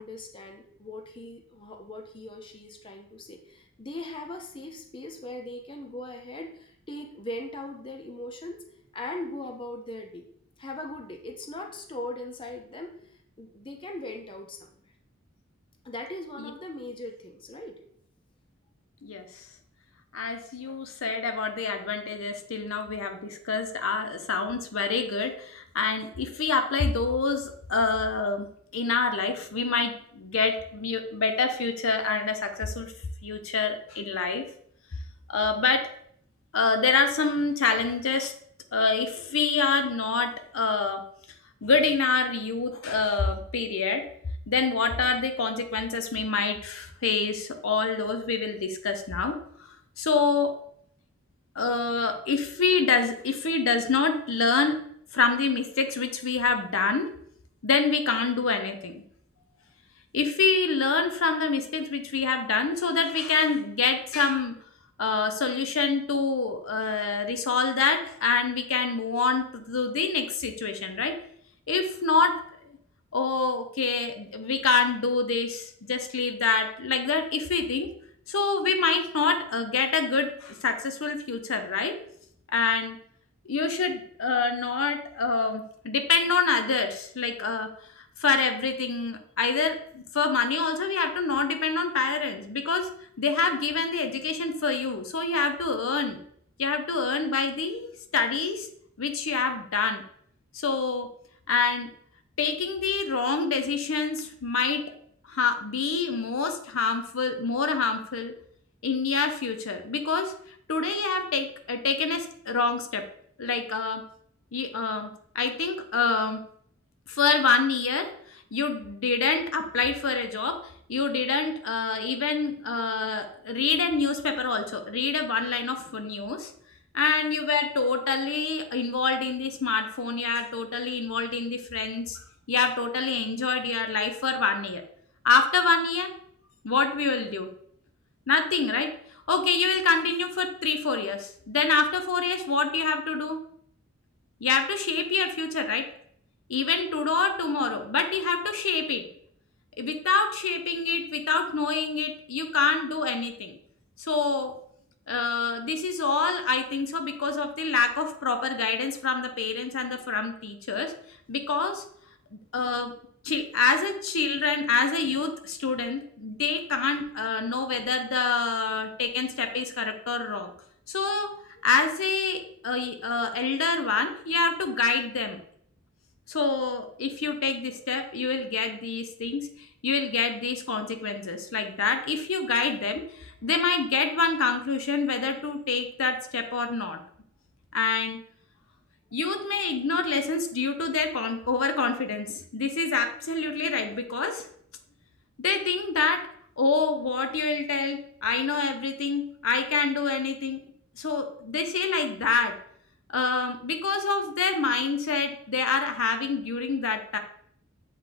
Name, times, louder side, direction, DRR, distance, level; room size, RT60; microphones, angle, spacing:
voice 1, 0.0-8.6 8.9-10.3 10.6-12.9 13.4-14.9 15.8-17.8, left 1 dB, 25° left, 3 dB, 0.6 m, -39 dB
voice 2, 20.1-28.5 28.7-32.9 33.2-34.4 35.3-35.9 36.5-38.3 38.7-41.0 41.6-44.0 44.5-49.4 50.0-50.5 51.6-54.8 55.1-57.1 57.6-58.9 60.1-64.5 65.0-71.1 71.7-72.4 73.1-77.9 78.3-81.9 82.5-83.0 83.5-87.7 88.2-92.9 93.2-96.2 96.6-97.9 98.1-98.7 99.0-100.0 100.5-101.1 101.5-101.9 102.4-104.8 105.3-108.3 108.8-110.3 110.7-113.0 113.4-114.0 114.5-116.4 117.1-120.6 120.9-126.5 126.9-132.2 132.5-134.8 135.2-136.1 136.6-137.5 138.3-138.9 139.3-143.4 144.4-145.9 146.5-149.1 149.8-153.6 154.0-154.5 155.1-160.9 161.3-161.8 162.5-162.9 163.2-170.5 170.9-171.3 171.6-175.4 176.3-179.4 179.8-187.0 187.7-188.2 189.1-194.5 195.4-196.3 196.6-200.6 201.0-202.5 203.1-207.2, left 5 dB, 85° left, 7 dB, 0.7 m, -26 dB
7.8 x 3.2 x 3.8 m, 0.66 s
head